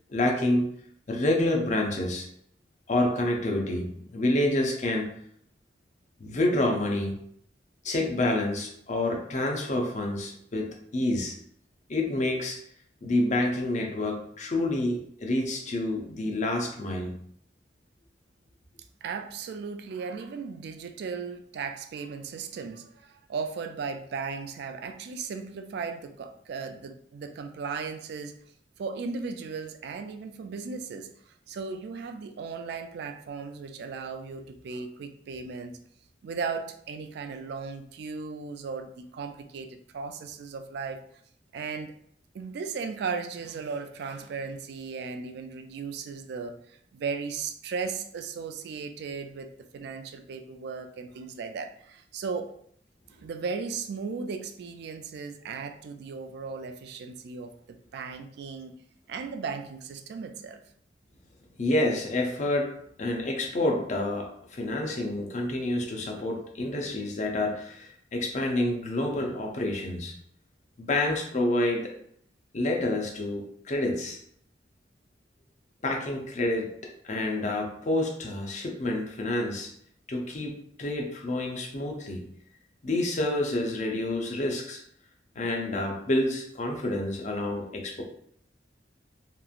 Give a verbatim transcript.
lacking regular branches or connectivity. Villagers can withdraw money, check balance, or transfer funds with ease. It makes the banking network truly reach to the last mile. Absolutely, and even digital tax payment systems offered by banks have actually simplified the, co- uh, the, the compliances for individuals and even for businesses. So you have the online platforms which allow you to pay quick payments without any kind of long queues or the complicated processes of life. And this encourages a lot of transparency and even reduces the very stress associated with the financial paperwork and things like that. So the very smooth experiences add to the overall efficiency of the banking and the banking system itself. Yes, effort and export uh, financing continues to support industries that are expanding global operations. Banks provide letters to credits, packing credit, and uh, post uh, shipment finance to keep trade flowing smoothly. These services reduce risks and uh, builds confidence along expo-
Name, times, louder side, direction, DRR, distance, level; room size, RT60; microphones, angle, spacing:
voice 1, 0.1-0.7 1.1-2.3 2.9-5.1 6.2-7.2 7.8-11.4 11.9-12.6 13.0-17.1 61.6-62.7 63.0-70.1 70.8-71.9 72.5-74.2 75.8-76.7 77.0-79.7 80.1-82.2 82.8-84.8 85.4-88.0, left 1 dB, 40° left, 2 dB, 0.5 m, -28 dB
voice 2, 19.0-28.3 28.8-35.8 36.2-41.0 41.5-41.9 42.3-52.5 53.1-58.8 59.1-60.6, right 5 dB, 65° right, 7 dB, 0.3 m, -36 dB
2.9 x 2.4 x 2.4 m, 0.66 s
head